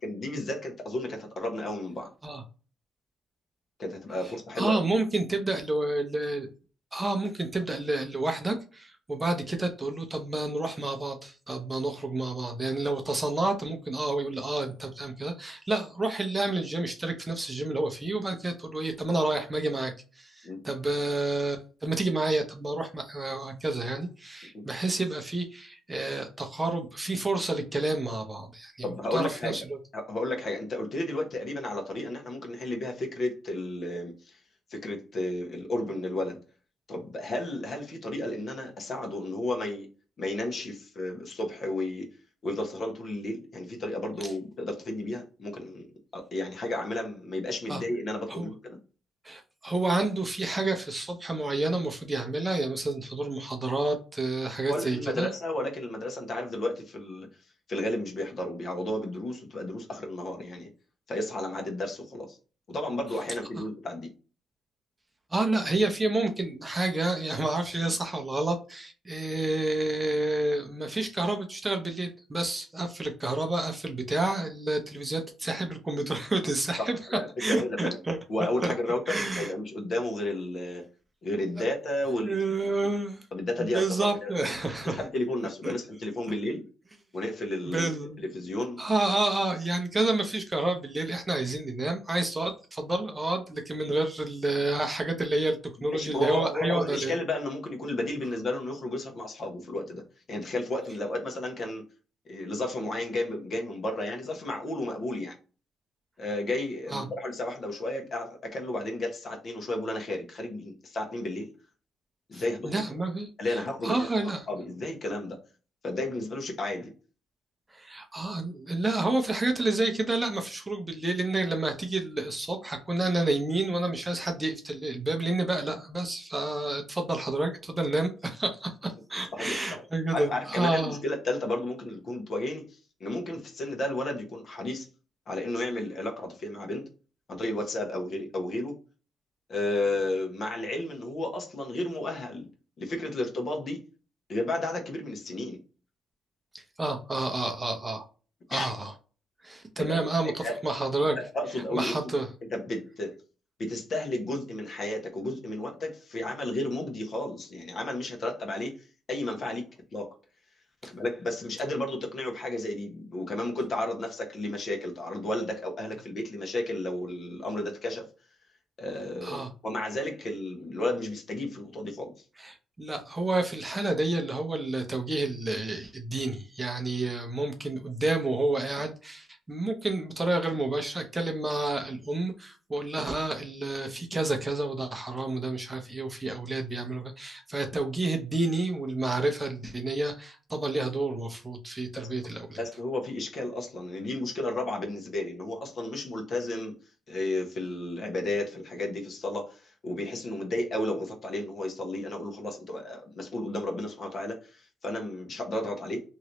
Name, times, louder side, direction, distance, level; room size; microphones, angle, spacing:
voice 1, 0.0-2.1 3.8-4.9 20.4-20.6 24.5-24.7 28.8-29.6 29.9-34.4 34.7-36.4 36.9-39.9 40.2-42.1 42.4-45.9 46.1-48.8 54.7-57.3 57.7-60.7 61.1-62.4 62.7-64.1 76.8-78.0 78.3-80.9 81.2-82.3 82.8-82.9 83.3-84.3 84.8-86.6 87.1-87.9 88.2-88.8 95.9-100.0 100.3-101.8 102.3-105.3 106.2-111.5 112.3-112.8 113.4-115.4 115.8-116.9 129.3-129.8 130.1-132.7 133.0-134.8 135.3-136.9 137.3-138.8 139.5-142.5 142.8-143.8 144.3-145.6 148.5-148.7 149.8-150.0 150.2-150.6 151.0-151.9 152.5-153.1 153.6-158.8 159.1-159.6 159.9-160.2 160.8-168.1 168.8-172.1 192.0-192.1 192.6-196.7 197.1-206.0, left 1 dB, 50° left, 1.1 m, -33 dB
voice 2, 4.6-6.5 6.9-29.6 47.7-47.8 48.3-48.5 49.2-55.3 65.3-78.2 78.6-78.7 79.1-79.5 82.1-83.2 83.6-85.0 85.6-85.7 87.7-88.2 88.8-97.2 106.9-107.1 112.3-114.4 117.7-131.0 146.8-148.1 148.5-148.9 149.4-151.2 151.7-152.3 160.8-160.9 169.2-169.5 172.4-172.5 172.8-192.6, right 2 dB, 20° right, 0.7 m, -29 dB
3.0 x 2.6 x 3.0 m
cardioid pair, 90°, 0 cm